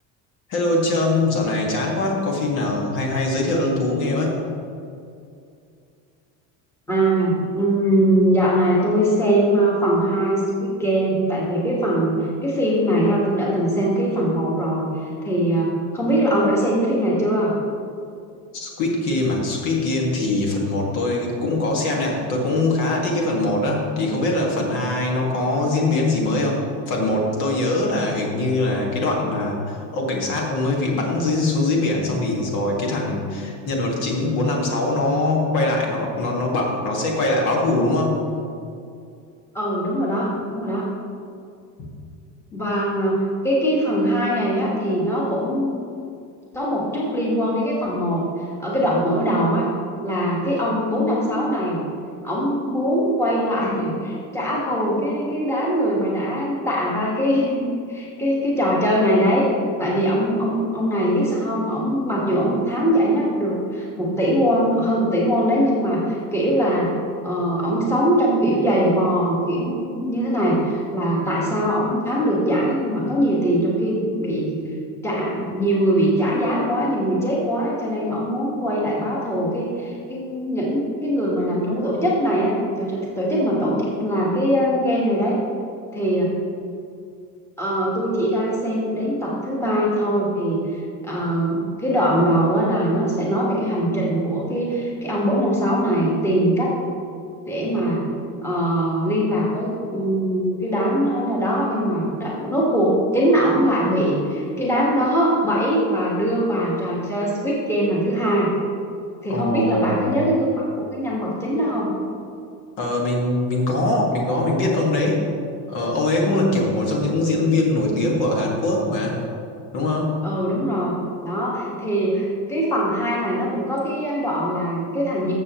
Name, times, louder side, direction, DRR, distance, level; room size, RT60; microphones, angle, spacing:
voice 1, 0.5-4.4 18.5-26.6 26.9-38.2 109.3-110.3 112.8-115.2 115.7-119.2 119.7-120.2, left 2 dB, 55° left, -2 dB, 2.1 m, -22 dB
voice 2, 6.9-17.5 39.5-40.9 42.5-45.8 46.5-48.2 48.6-49.7 50.0-51.8 52.2-59.5 59.8-66.9 67.2-74.6 75.0-85.4 85.9-86.3 87.6-96.7 97.4-98.0 98.4-108.5 109.2-111.9 116.2-116.6 120.2-121.0 121.2-125.3, equal, 5° left, -5 dB, 1.6 m, -22 dB
14.0 x 7.2 x 3.1 m, 2.4 s
cardioid pair, 155°, 36 cm